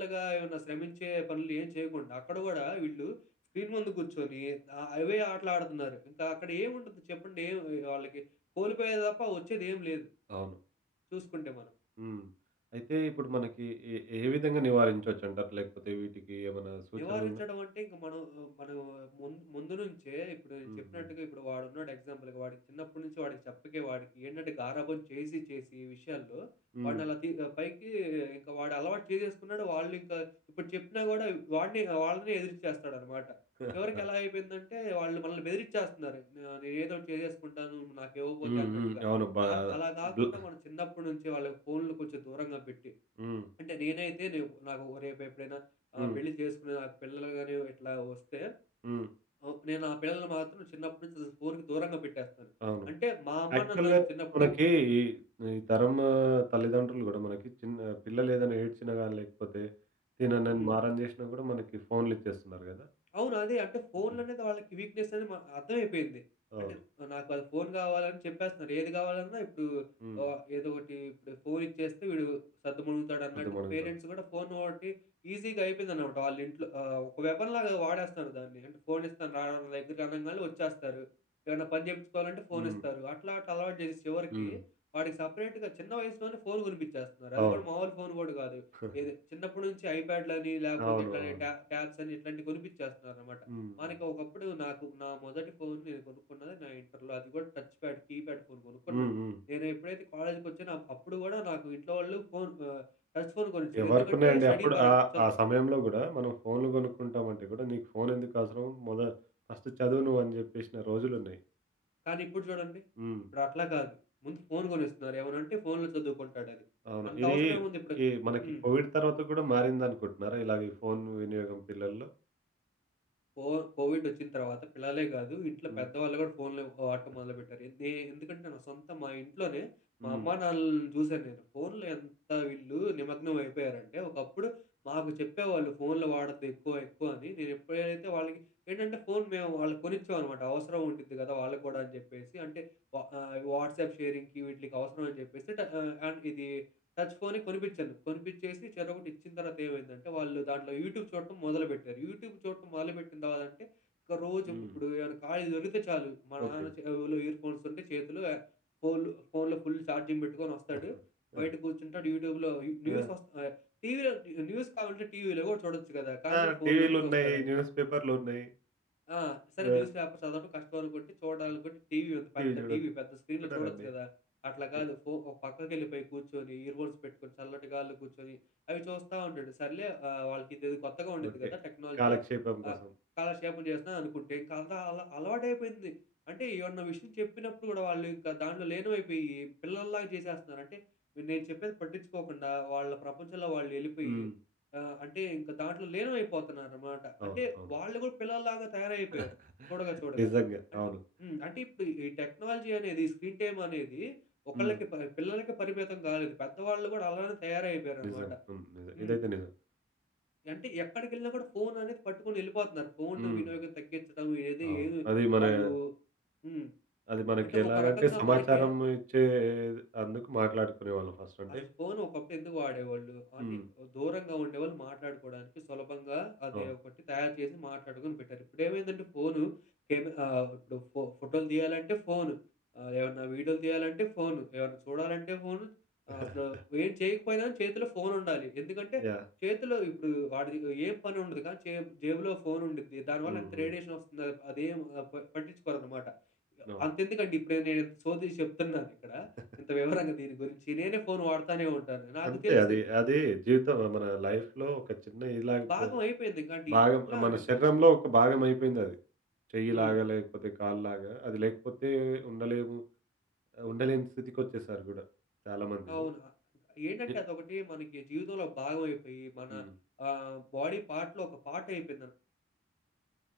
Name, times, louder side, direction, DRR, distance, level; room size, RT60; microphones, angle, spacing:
voice 1, 0.0-3.2 3.5-8.2 8.6-10.1 11.1-11.7 16.9-23.4 23.7-26.5 26.8-30.3 30.6-33.2 33.7-39.0 39.5-42.7 43.6-45.6 45.9-48.5 49.4-52.5 52.9-54.5 60.5-60.7 63.1-66.2 66.6-69.8 70.2-74.9 75.2-81.1 81.5-84.6 84.9-88.6 88.9-93.4 93.8-99.1 99.5-102.8 103.1-105.2 112.1-112.8 113.3-114.0 114.2-116.6 117.0-118.0 118.4-118.6 123.4-129.7 130.0-134.5 134.8-138.4 138.7-142.7 142.9-146.6 147.0-153.5 154.1-158.4 158.8-161.0 161.4-163.5 163.8-167.4 169.1-174.1 174.4-178.4 178.7-182.2 182.6-182.8 183.2-185.9 186.3-190.8 191.2-194.3 194.7-199.3 199.7-200.3 200.7-200.8 201.2-204.1 204.5-208.3 208.9-209.2 210.4-215.1 215.4-215.9 216.4-216.7 217.4-218.7 221.5-226.8 227.1-229.5 229.9-232.4 232.7-235.7 236.1-239.0 239.4-246.0 246.6-249.3 249.6-252.8 255.7-256.8 257.1-257.7 259.7-260.0 265.9-266.3 266.8-269.6 270.0-272.1, left 2 dB, 40° left, 7 dB, 0.5 m, -36 dB
voice 2, 12.0-12.3 12.7-17.4 20.7-21.1 26.7-27.0 33.6-33.7 38.4-39.8 40.2-40.3 43.2-43.5 46.0-46.2 48.8-49.1 52.6-52.9 53.5-54.1 54.3-59.7 60.2-61.6 61.9-62.9 66.5-66.7 70.0-70.2 73.4-73.7 82.5-82.8 84.3-84.6 87.4-87.6 88.8-88.9 90.8-91.4 93.5-93.9 98.9-99.4 103.7-109.1 109.8-111.4 113.0-113.3 116.9-117.6 118.0-122.1 125.7-125.9 130.0-130.3 154.5-154.7 156.4-156.7 161.3-161.4 162.9-163.1 166.3-168.5 169.6-169.9 172.4-172.8 173.5-173.9 181.2-181.5 182.0-182.9 194.0-194.3 197.2-197.4 199.1-199.2 199.6-199.7 200.2-201.0 204.5-204.8 208.0-209.5 213.2-213.5 214.6-215.7 217.1-221.6 223.4-223.7 226.5-226.7 236.1-236.3 239.0-239.2 243.3-243.7 246.7-246.8 252.2-254.8 255.1-255.9 256.7-259.0 259.5-262.8 263.6-264.1 264.4-265.0 265.5-266.1 269.5-269.7, right 3 dB, 40° right, 9 dB, 0.4 m, -31 dB
4.4 x 3.5 x 2.4 m, 0.33 s
head